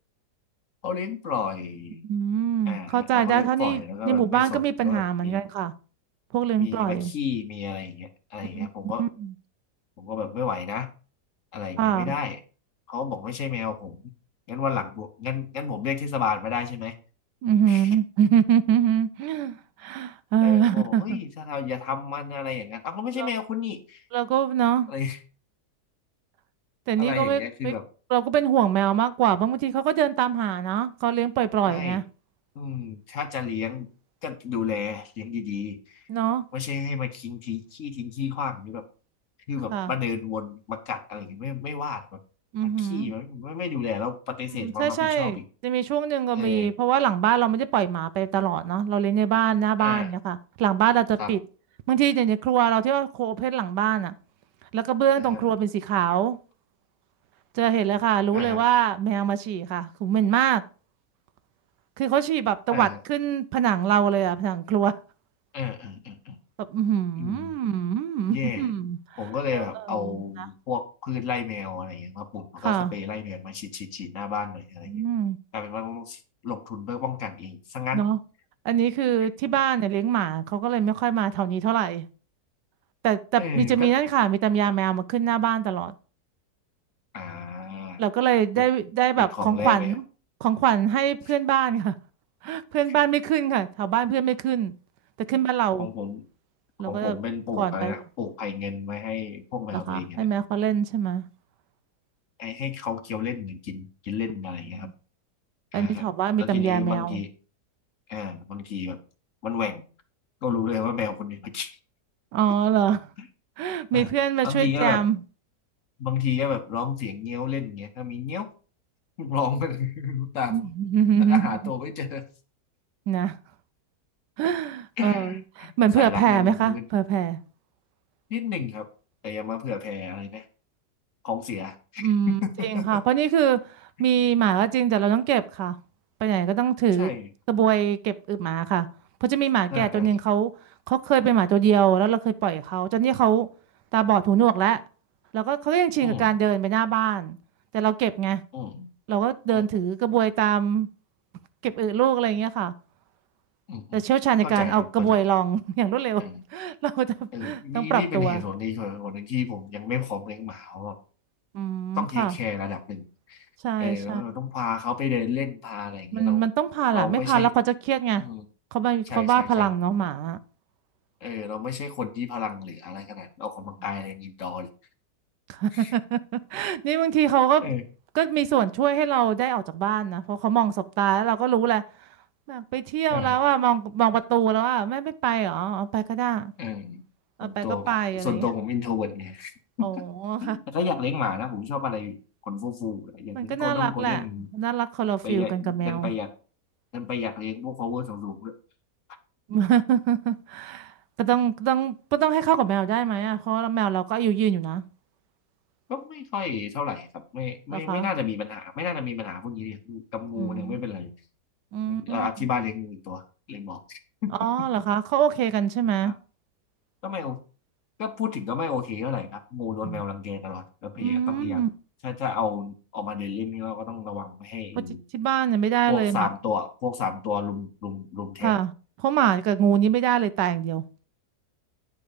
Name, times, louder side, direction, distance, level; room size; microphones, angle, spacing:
voice 1, 0.8-2.1 2.7-5.4 6.6-9.0 10.0-10.9 11.5-12.4 12.9-14.0 14.5-16.9 17.7-17.9 20.4-24.0 24.9-25.2 27.0-27.8 31.6-32.0 32.6-33.9 34.2-36.0 36.5-38.8 39.5-42.2 42.8-45.4 46.3-46.7 49.8-50.1 51.2-51.3 55.2-55.4 58.3-58.6 62.7-63.0 65.5-66.4 67.2-67.6 68.3-68.7 69.2-74.9 75.5-78.0 83.4-83.9 87.1-88.0 88.6-88.7 89.2-90.0 95.3-95.4 95.8-96.3 96.9-100.3 102.4-104.9 105.7-106.1 106.4-107.3 108.1-109.0 109.4-109.8 110.4-111.8 113.9-114.1 114.4-115.0 116.0-118.5 119.2-120.6 121.0-122.2 125.0-126.9 128.3-128.9 129.2-130.4 131.2-132.9 137.0-137.3 139.7-140.2 146.0-146.3 148.5-148.9 149.5-149.6 153.7-154.0 154.4-155.2 156.2-156.4 157.3-161.0 162.0-163.0 163.3-163.4 163.8-166.4 166.9-167.5 168.2-168.5 169.1-169.7 171.2-174.7 175.7-175.9 177.6-177.8 183.1-183.4 186.6-187.0 187.4-189.5 189.8-190.0 190.4-192.2 192.5-194.5 195.2-196.3 196.9-198.5 205.9-211.1 211.9-214.7 216.0-216.1 217.0-217.4 218.0-221.7 222.0-225.0 225.9-228.6, left 7 dB, 55° left, 1.1 m, -31 dB
voice 2, 2.1-5.7 6.3-7.1 8.5-8.7 9.0-9.3 11.8-12.2 17.4-21.2 23.2-23.3 24.1-24.9 26.9-27.7 28.1-32.0 36.1-36.4 39.7-39.9 42.5-43.1 44.6-45.4 45.6-51.4 51.9-54.1 54.7-56.4 57.5-60.6 62.0-64.9 66.7-69.0 69.5-70.2 72.6-72.9 74.9-75.4 77.9-78.2 78.6-82.1 83.0-85.9 88.0-90.0 90.4-91.9 92.4-94.7 95.3-95.9 96.8-97.2 97.6-98.0 99.7-101.3 104.8-104.9 105.7-107.2 112.3-113.1 113.6-115.2 120.5-121.6 123.1-123.3 124.4-127.4 132.0-133.6 134.0-135.8 136.2-137.1 137.5-138.9 139.2-140.5 140.9-143.5 143.9-144.8 145.3-147.4 147.7-148.4 149.1-150.9 151.6-152.7 153.9-156.2 156.5-157.1 157.4-158.4 161.5-162.4 163.6-164.2 166.1-168.2 168.7-170.4 175.5-177.7 178.2-181.8 182.5-186.5 187.4-188.5 189.8-190.6 193.3-194.2 194.5-196.1 199.5-200.9 201.2-204.8 207.7-208.1 210.4-210.8 211.7-212.3 214.4-216.1 219.8-220.0 221.0-221.7 225.1-226.3 228.4-228.7 229.0-230.8, right 10 dB, 85° right, 1.2 m, -23 dB
9.6 x 4.8 x 4.9 m
omnidirectional pair, 1.8 m